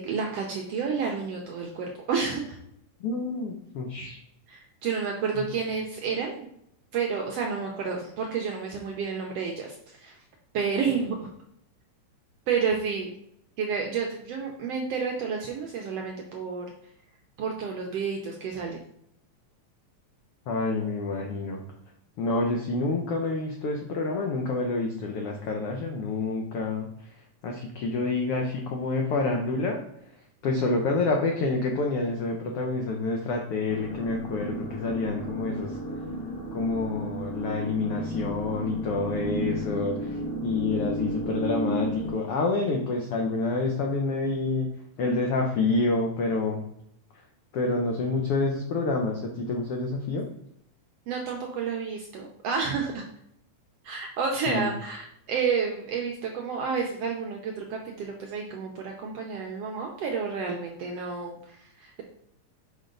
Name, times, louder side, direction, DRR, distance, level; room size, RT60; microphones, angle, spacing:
voice 1, 0.0-2.6 4.5-6.5 6.9-10.1 10.5-11.3 12.5-13.1 13.6-16.7 17.4-18.8 51.1-53.0 53.8-62.0, right 5 dB, 75° right, 1 dB, 1.5 m, -30 dB
voice 2, 3.0-4.2 20.5-21.6 22.2-26.9 27.4-29.8 30.4-35.8 36.5-40.1 40.4-44.7 45.0-46.6 47.5-50.3 54.5-54.7, left 3 dB, 90° left, 1 dB, 1.2 m, -28 dB
sound 1, 33.7-42.1, right 1 dB, 40° left, 1.4 m, -33 dB
6.4 x 5.3 x 3.8 m, 0.73 s
omnidirectional pair, 3.7 m